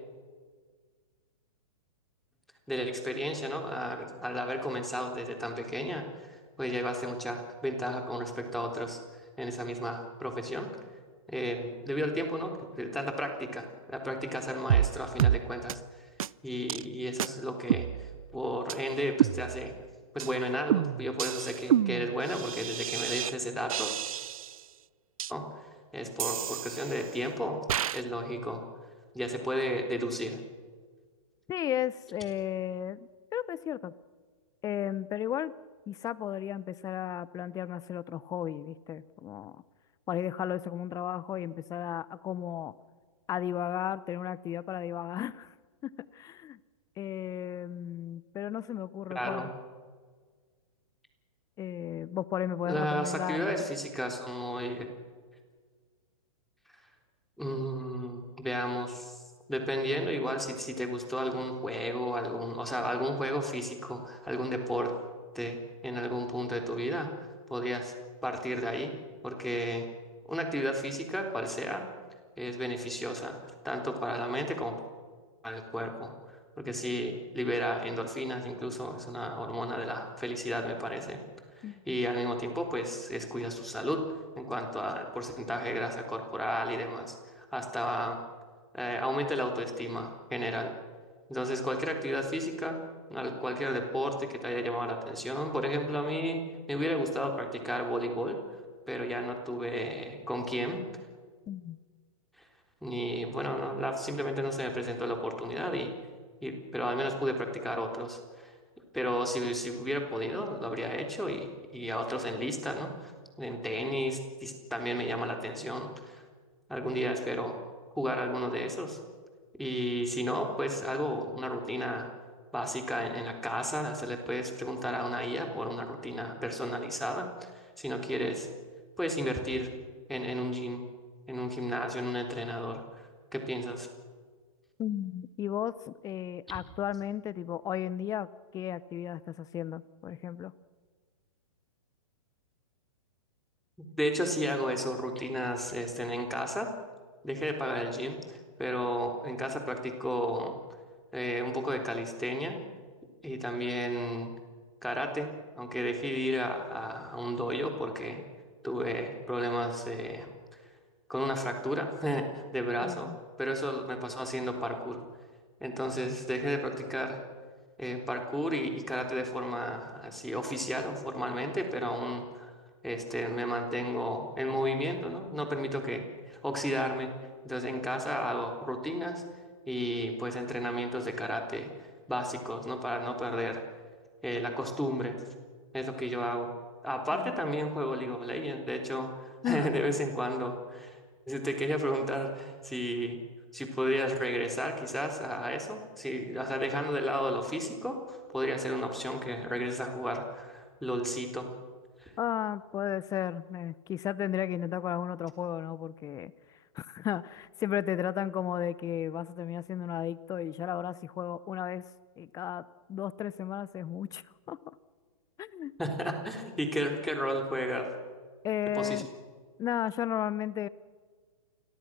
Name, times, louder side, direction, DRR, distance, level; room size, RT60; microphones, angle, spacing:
voice 1, 2.7-9.0 9.4-10.7 11.3-15.8 16.4-19.7 20.1-23.9 25.3-25.6 25.9-27.6 27.9-28.6 29.1-30.4 49.1-49.5 52.7-54.9 57.4-59.2 59.5-64.9 65.3-65.6 65.8-67.1 67.5-67.9 68.2-68.9 69.2-69.9 70.3-71.8 72.4-73.4 73.6-74.8 75.4-76.1 76.6-81.2 81.6-84.0 84.4-88.2 88.7-90.7 91.3-92.8 93.1-96.4 96.7-98.4 98.9-100.8 102.8-105.9 106.4-108.5 108.9-113.1 113.4-116.2 116.7-117.6 117.9-119.0 119.6-122.1 122.5-128.5 129.0-129.7 130.1-130.8 131.3-133.9 144.0-146.7 147.2-150.6 151.1-152.6 153.2-154.3 154.8-158.2 158.6-160.3 161.1-163.1 163.4-165.0 165.6-167.2 167.8-172.5 172.8-177.1 177.4-179.2 179.7-181.7 182.1-183.6 184.2-185.2 185.7-186.5 186.8-191.0 191.3-193.2 193.5-201.5 202.0-202.1 215.8-217.9 218.7-219.0, equal, ahead, 2 dB, 3.6 m, -33 dB
sound 1, 14.7-14.9 15.2-15.4 15.7-15.8 16.2-16.3 16.7-16.8 17.2-17.3 17.7-18.3 18.7-18.8 19.2-19.8 20.2-20.3 20.7-23.3 23.7-24.6 25.2-25.3 26.2-27.2 27.7-28.0, right 10 dB, 70° right, 0.6 m, -29 dB
voice 2, 31.5-33.9 34.6-35.5 35.9-39.6 40.1-42.7 43.3-45.5 45.8-46.6 47.0-49.5 51.6-53.6 81.6-82.0 101.5-101.8 134.8-140.5 162.8-163.2 187.1-187.3 189.4-189.7 202.2-211.9 212.2-214.6 215.4-215.7 218.4-219.1 219.6-220.7, left 11 dB, 20° left, 19 dB, 0.7 m, -34 dB
28.5 x 21.5 x 6.3 m, 1.5 s
hypercardioid pair, 130°, 18 cm